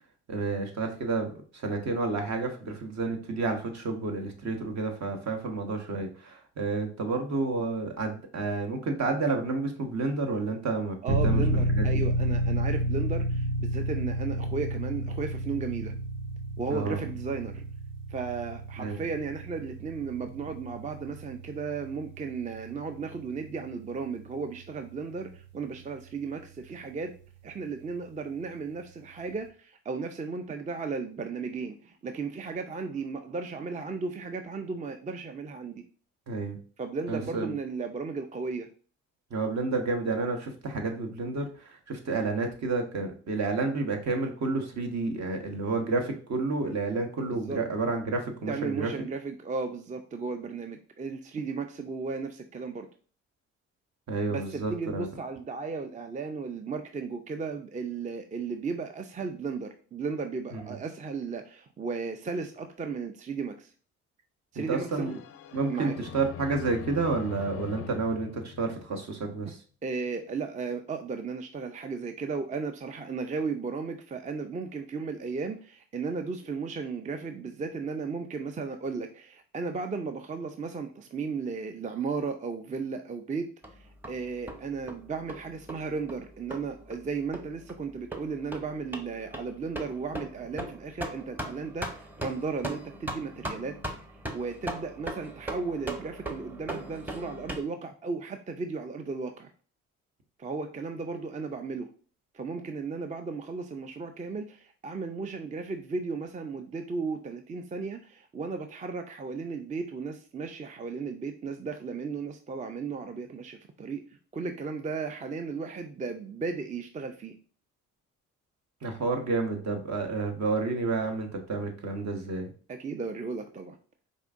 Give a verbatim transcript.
آآ اشتغلت كده سنتين والّا حاجة في الgraphic design اتنين دي على الphotoshop والillustrator وكده، ف فاهم في الموضوع شوية. آآ أنت برضه عد آآ ممكن تعدّي على برنامج اسمه blender والّا أنت ما آه بتهتمش بلندر، بالحاجات دي؟ أيوه، أنا أنا عارف بلندر، بالذات إن أنا أخويا كمان أخويا في فنون جميلة، وهو graphic آه، designer. أيوه. فحرفيًا يعني إحنا الاتنين لمّا بنقعد مع بعض مثلًا كده ممكن نقعد ناخد وندّي عن البرامج، هو بيشتغل بلندر وأنا باشتغل ثري دي ماكس، في حاجات إحنا الاتنين نقدر نعمل نفس الحاجة أو نفس المنتج ده على البرنامجين، لكن في حاجات عندي ما أقدرش أعملها عنده، وفي حاجات عنده ما يقدرش يعملها عندي. أيوه. فبلندر بس برضه من البرامج القوية. هو بلندر جامد، يعني أنا شُفت حاجات ببلندر، شُفت إعلانات كده كان الإعلان بيبقى كامل كُلّه ثري دي، يعني اللي هو جرافيك كُلّه، الإعلان كُلّه جرا بالضبط. عبارة عن جرافيك تعمل وmotion motion graphic. graphic آه بالضبط جوّه البرنامج، الثري دي ماكس جوّاه نفس الكلام برضه. أيوه بس بتيجي بالضبط. تبُص أنا على الدعاية والإعلان والmarketing وكده، ال اللي بيبقى أسهل بلندر، بلندر إمم. بيبقى أسهل وسلس أكتر من ال3 دي ماكس. أنت ثري دي ماكس أصلًا م ممكن معاك. تشتغل في حاجة زي كده والّا والّا أنت ناوي إن أنت تشتغل في تخصصك بس؟ آآ لأ، آه، أقدر إن أنا أشتغل حاجة زي كده، وأنا بصراحة أنا غاوي برامج، فأنا ممكن في يوم من الأيام إن أنا أدوس في الmotion graphic، بالذات إن أنا ممكن مثلًا أقول لك، أنا بعد أمّا باخلّص مثلًا تصميم ل لعمارة أو فيلا أو بيت، آآ أنا باعمل حاجة اسمها render، إن أنا زي ما أنت لسه كنت بتقول إن أنا باعمل على blender وأعمل إعلان في الآخر، أنت الإعلان ده رندرة، إن أنت بتدّي ماتريالات وتبدأ مثلًا تحوّل الgraphic اللي قدّامك ده لصورة على أرض الواقع أو حتى فيديو على أرض الواقع. فهو الكلام ده برضو انا بعمله. فممكن ان انا بعد ما اخلص المشروع كامل اعمل موشن جرافيك فيديو مثلا مدته تلاتين ثانية، وانا بتحرك حوالين البيت وناس ماشية حوالين البيت، ناس داخلة منه، ناس طالعة منه، عربيات ماشية في الطريق. كل الكلام ده حاليا الواحد بادئ يشتغل فيه. ده حوار جامد ده، ابقى ابقى وريني بقى يا عم أنت بتعمل الكلام ده إزاي؟ اكيد اوريهولك طبعا.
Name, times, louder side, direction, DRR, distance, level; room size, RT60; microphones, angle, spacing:
voice 1, 0.3-11.0 11.2-12.0 16.7-17.1 18.8-19.0 36.3-36.6 37.1-37.5 39.3-48.9 54.1-55.1 60.5-60.6 64.6-65.1 65.5-69.6 118.8-122.5, right 3 dB, 50° right, 4 dB, 1.1 m, -30 dB
voice 2, 11.0-16.0 16.6-17.6 18.1-27.1 27.4-35.8 36.8-38.7 47.3-47.6 48.5-52.9 54.3-63.7 64.5-65.1 65.7-65.9 69.8-93.7 94.3-99.5 100.4-101.9 102.3-114.0 114.3-117.4 122.7-123.8, right 4 dB, 20° right, 7 dB, 0.4 m, -35 dB
sound 1, 11.1-25.5, right 1 dB, 80° right, 0.7 m, -31 dB
sound 2, 64.6-69.3, left 11 dB, 40° left, 0.4 m, -43 dB
sound 3, 83.6-97.6, right 1 dB, 5° right, 0.8 m, -39 dB
4.9 x 2.7 x 2.5 m, 0.40 s
hypercardioid pair, 55°, 34 cm